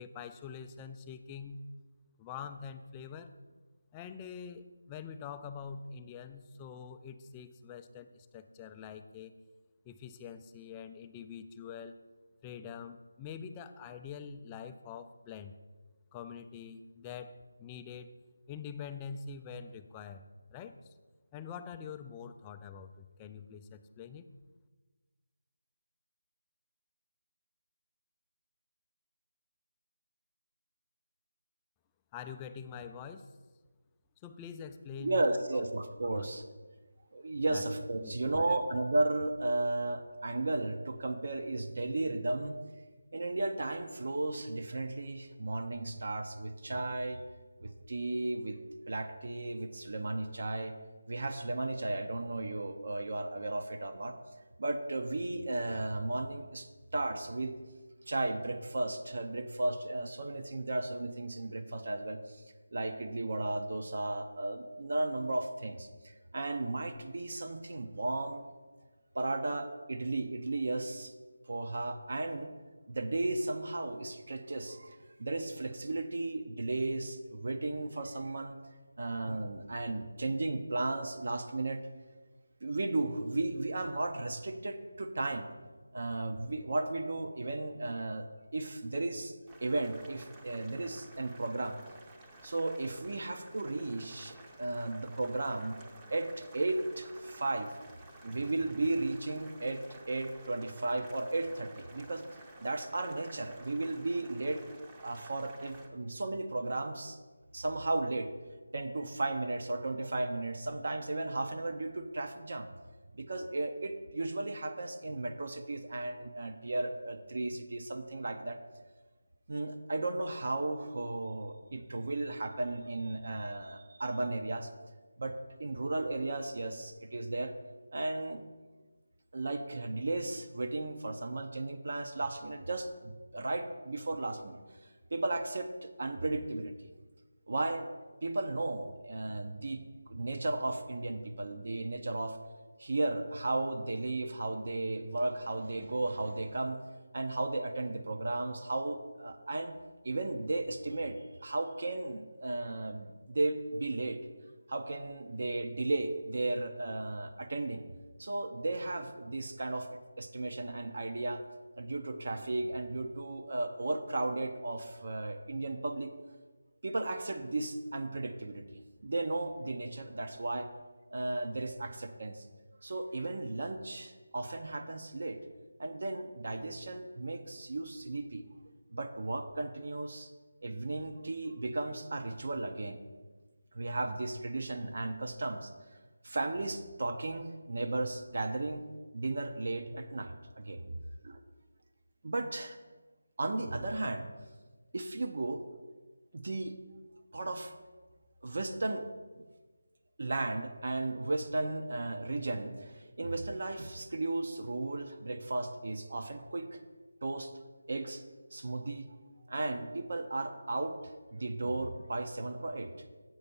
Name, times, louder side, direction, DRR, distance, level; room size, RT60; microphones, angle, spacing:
voice 1, 0.0-1.6 2.2-3.3 3.9-9.3 9.9-11.9 12.4-15.6 16.1-18.1 18.5-20.2 20.5-20.9 21.3-24.3 32.1-33.3 34.2-35.2 35.5-35.6 36.1-36.3 37.5-37.7 38.0-38.6, left 7 dB, 15° left, 7 dB, 0.3 m, -45 dB
voice 2, 35.0-36.5 37.1-42.6 43.1-47.2 47.6-48.6 48.9-50.7 51.1-54.2 54.6-57.6 58.1-62.4 62.7-68.5 69.1-71.1 71.5-72.5 72.9-78.6 79.0-81.8 82.6-85.5 85.9-89.3 89.6-91.8 92.4-95.8 96.1-97.7 98.2-102.2 102.6-104.7 105.0-107.2 107.5-108.3 108.7-112.7 113.2-118.6 119.5-124.7 125.2-127.5 127.9-128.4 129.3-134.6 135.1-136.7 137.5-137.9 138.2-142.4 142.8-146.8 147.1-149.8 150.0-154.2 154.7-157.8 158.2-161.4 161.8-166.1 166.8-170.7 171.1-172.5 172.8-175.4 175.8-178.4 178.9-180.3 180.6-183.0 183.7-185.7 186.2-188.9 189.1-191.0 191.2-191.4 192.2-192.8 193.4-194.3 194.9-195.6 196.3-196.8 197.3-197.7 198.4-199.1 199.4-199.5 200.2-206.8 207.2-207.5 207.9-208.2 208.5-209.2 209.5-211.0 211.3-212.9, right 2 dB, 55° right, 6 dB, 0.7 m, -35 dB
Boiling, 89.5-105.9, right 2 dB, 15° right, 0.7 m, -54 dB
7.9 x 4.3 x 6.8 m, 1.3 s
figure-of-eight pair, 165°, 0 cm